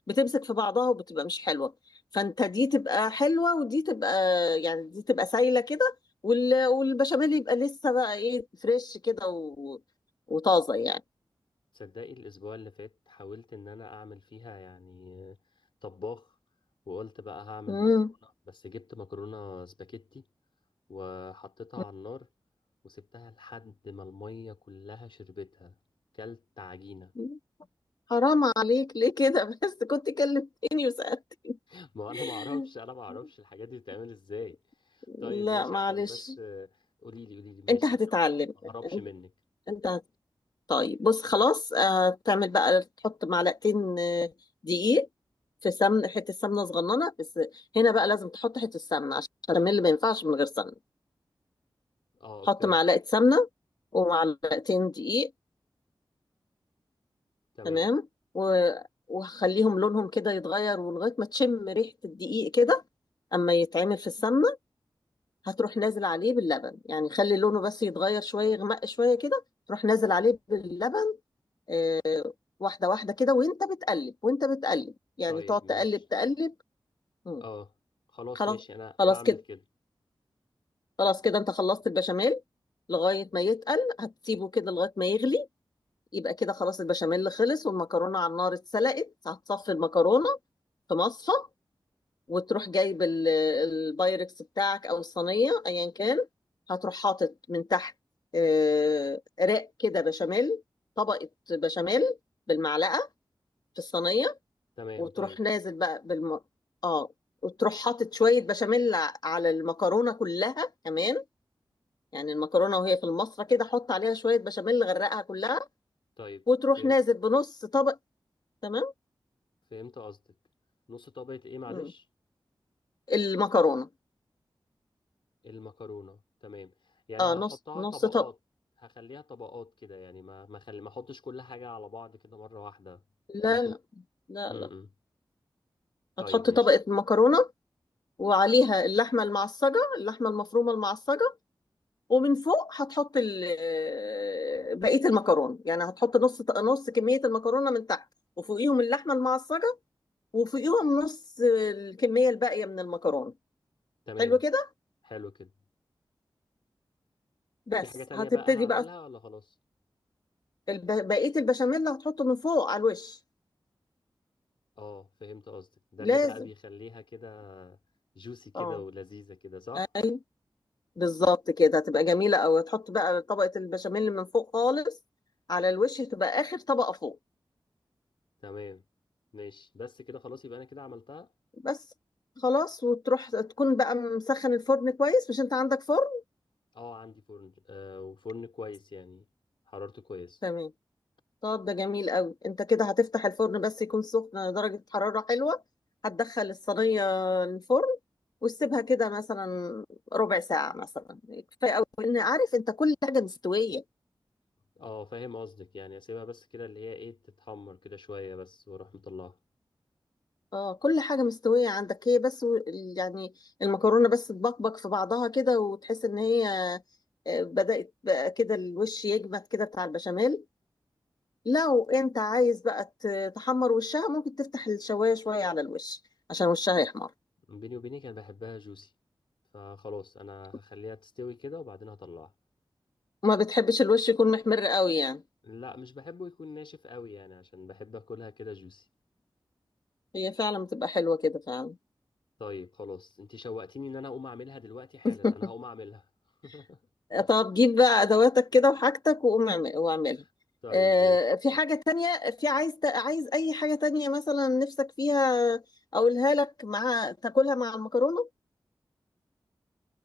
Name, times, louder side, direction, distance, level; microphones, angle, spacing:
voice 1, 0.1-1.7 2.1-5.9 6.2-9.8 10.3-11.0 17.7-18.1 27.2-27.4 28.1-31.2 31.4-31.6 32.1-32.7 35.1-36.4 37.7-38.5 38.9-39.0 39.7-40.0 40.7-44.3 44.6-45.1 45.6-50.7 52.4-53.5 53.9-55.3 57.6-58.0 58.3-58.8 59.1-62.8 63.3-64.6 65.4-69.4 69.7-71.2 71.7-72.3 72.6-74.9 75.2-76.5 77.3-77.4 78.4-78.6 79.0-79.4 81.0-82.4 82.9-85.5 86.1-90.4 90.9-91.5 92.3-96.3 96.7-97.9 98.3-100.6 101.0-102.2 102.5-103.1 103.8-104.3 105.0-106.4 106.8-107.1 107.4-111.2 112.1-115.7 116.5-118.0 118.6-118.9 121.7-121.9 123.1-123.9 127.2-128.3 133.3-133.8 134.3-134.7 136.3-137.5 138.2-141.3 142.1-148.0 148.4-149.8 150.3-153.3 154.2-154.6 157.7-157.8 158.1-158.8 160.7-163.2 166.0-166.3 168.5-168.8 169.7-170.2 171.0-175.0 175.5-177.2 181.6-181.8 182.4-186.2 190.4-190.7 191.4-195.6 196.0-198.0 198.4-199.8 200.1-203.8 210.5-213.3 213.6-216.8 217.3-220.4 221.4-226.0 226.3-227.1 233.2-235.2 240.1-241.8 245.0-245.5 247.1-250.2 250.7-255.6 255.9-258.3, left 4 dB, 50° left, 1.5 m, -26 dB
voice 2, 11.7-15.4 15.8-16.3 16.9-17.9 18.5-20.2 20.9-22.3 22.8-25.7 26.1-27.1 31.7-34.6 34.9-36.7 37.0-37.9 38.7-39.3 52.1-52.8 57.6-57.9 75.3-75.9 77.4-77.7 78.1-79.6 104.8-105.4 116.2-116.4 116.8-117.0 119.7-120.2 120.9-122.0 125.4-126.7 127.1-128.3 128.8-133.0 133.5-133.7 134.5-134.9 136.2-136.7 154.1-154.4 155.0-155.5 157.8-159.5 164.8-167.8 168.1-169.9 178.4-178.8 179.3-181.3 186.7-189.3 189.7-190.4 204.8-209.4 227.5-228.9 229.5-232.3 235.4-238.8 242.4-246.0 246.4-246.8 250.6-251.3, left 4 dB, 80° left, 4.3 m, -43 dB
wide cardioid pair, 100°, 9 cm